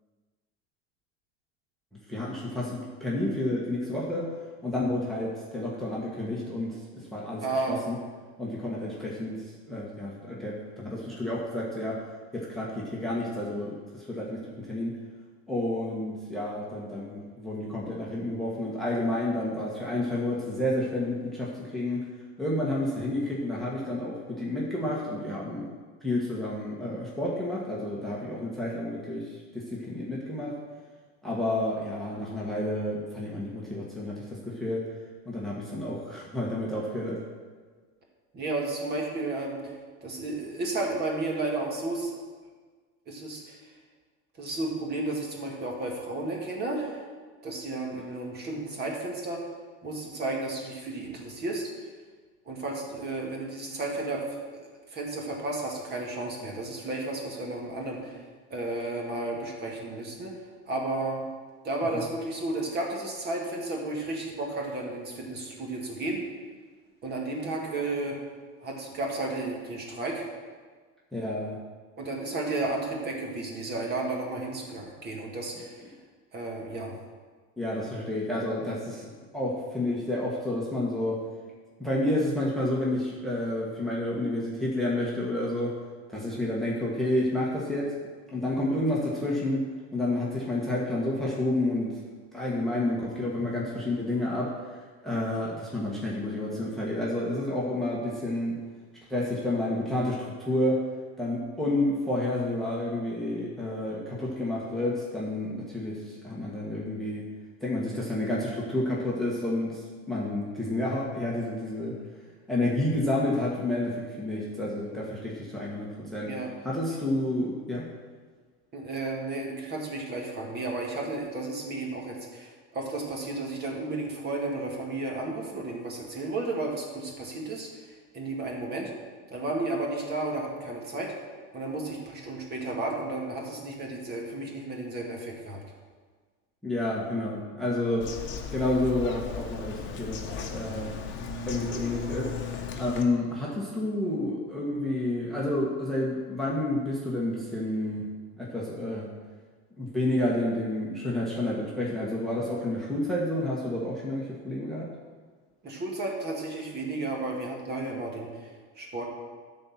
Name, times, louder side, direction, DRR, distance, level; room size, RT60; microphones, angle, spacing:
voice 1, 1.9-4.3 4.6-8.0 8.4-12.1 12.3-14.9 15.5-22.0 22.4-25.7 26.0-30.6 31.2-34.9 35.3-37.2 47.9-48.1 71.1-71.6 77.6-79.1 79.3-81.2 81.8-85.8 86.1-87.9 88.3-89.6 89.9-92.0 92.3-98.6 99.1-100.8 101.2-107.3 107.6-112.0 112.5-116.3 116.6-117.9 136.6-138.1 138.5-140.9 141.5-142.4 142.8-148.1 148.4-149.1 149.8-154.9, left 1 dB, ahead, -5 dB, 1.3 m, -30 dB
voice 2, 7.4-7.8 38.3-39.7 40.0-42.1 43.1-43.7 44.4-47.0 47.4-49.4 49.8-51.7 52.5-54.2 54.5-58.2 58.5-60.3 60.7-61.2 61.6-66.2 67.0-68.2 68.6-70.2 72.0-75.9 76.3-76.9 116.2-116.5 118.7-128.9 129.3-131.1 131.5-135.6 155.6-159.1, right 2 dB, 30° right, 0 dB, 1.9 m, -33 dB
Bird vocalization bird call bird song, 138.0-143.0, left 6 dB, 35° left, 1.0 m, -36 dB
11.5 x 4.3 x 7.1 m, 1.5 s
cardioid pair, 150°, 32 cm